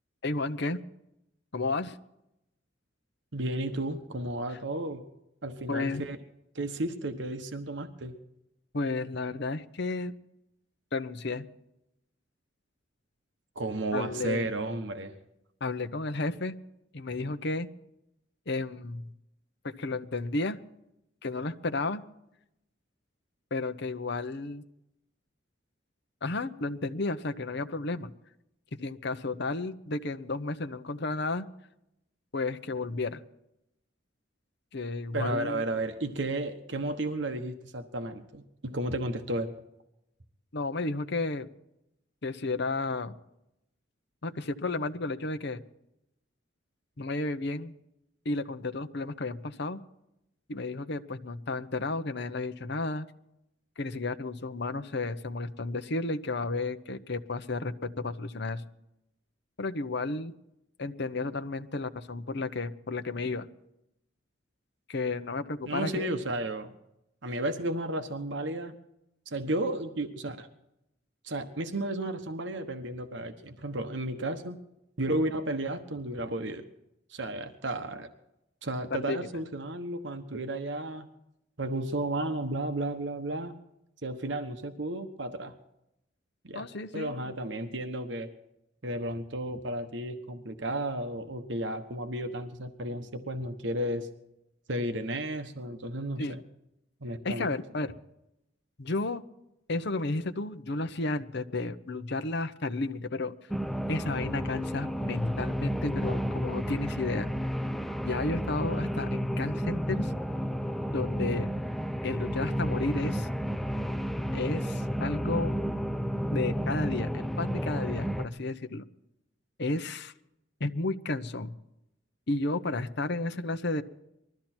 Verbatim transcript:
Hey Juan, ¿qué? ¿Cómo vas? Bien, ¿y tú? ¿Cómo va todo? Al final, Pues, ¿qué, qué hiciste? ¿Qué decisión tomaste? pues la verdad es que renuncié. ¿Cómo va a ser, Hablé, hombre? hablé con el jefe y me dijo que, em, pues que lo entendía, que no lo esperaba, pero que igual, ajá, lo entendía, o sea, que no había problema. Que si en caso tal de que en dos meses no encontrara nada, pues que volviera. Que Pero a ver, a igual, ver, a ver. ¿Y qué, qué motivos le dijiste exactamente? ¿Y cómo te contestó él? no, me dijo que, que si era, ah, que si es problemático el hecho de que no me llevé bien y le conté todos los problemas que habían pasado y me dijo que pues no estaba enterado, que nadie le había dicho nada, que ni siquiera recursos humanos se, se molestó en decirle y que va a ver qué qué puede hacer al respecto para solucionar eso. Pero que igual entendía totalmente la razón por la que, por la que me iba, que no me No, preocupara sí, que, o sea, yo, a mí me parece que es una razón válida. O sea, yo, yo- o sea, o sea, a mí sí me parece una razón válida dependiendo de cada quien. Por ejemplo, en mi caso, yo lo hubiera peleado hasta donde hubiera podido. O sea, ya está. O sea, hasta el tratar de límite. solucionarlo cuando tuviera ya recursos humanos, bla, bla, bla, bla. Si al final no se pudo, para atrás. No, Ya. sí, Pero sí. ajá, también entiendo que, que de pronto para ti es complicado o que ya como has vivido tanto esa experiencia, pues no quieres seguir en eso. Entonces, no sé, Sí. Es que, a ver, honestamente. a ver, yo, eso que me dijiste tú, yo lo hacía antes de lucharla hasta el límite, pero esa vaina cansa mentalmente, pero como no tienes idea. Ya yo he estado hasta en call centers donde el luchar hasta morir es, es algo de cada día, el pan de cada día, por así decirlo. Es, es muy cansón. Y yo para estar en esa clase de,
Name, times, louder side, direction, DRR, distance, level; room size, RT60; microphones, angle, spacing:
voice 1, 0.2-0.8 1.5-2.0 5.7-6.0 8.7-10.1 10.9-11.5 13.9-14.5 15.6-16.6 16.9-17.7 18.5-19.1 19.6-20.6 21.2-22.0 23.5-24.6 26.2-28.1 28.7-31.4 32.3-33.2 34.7-35.6 40.5-41.5 42.2-43.1 44.2-45.6 47.0-47.7 48.2-49.8 50.5-53.1 53.8-58.6 59.6-60.3 60.8-63.5 64.9-66.1 78.9-79.3 86.5-87.3 96.2-96.4 97.2-97.9 98.8-99.2 99.7-103.3 103.9-107.3 108.0-110.1 110.9-111.5 112.0-113.3 114.3-115.6 116.3-118.8 119.6-120.1 120.6-121.5 122.3-123.8, left 3 dB, 60° left, 9 dB, 0.9 m, -32 dB
voice 2, 3.3-5.0 5.4-6.2 6.5-8.1 13.5-15.1 35.1-39.5 65.7-66.7 67.2-68.7 69.3-70.5 71.2-74.6 75.0-76.6 77.1-78.1 78.6-81.1 81.6-83.5 84.0-85.5 86.4-86.7 86.9-88.3 88.8-94.1 94.7-96.4 97.0-97.5, right 1 dB, 65° right, 7 dB, 1.2 m, -33 dB
sound 1, 103.5-118.2, equal, ahead, 0.5 m, -31 dB
21.0 x 13.0 x 4.4 m, 0.84 s
head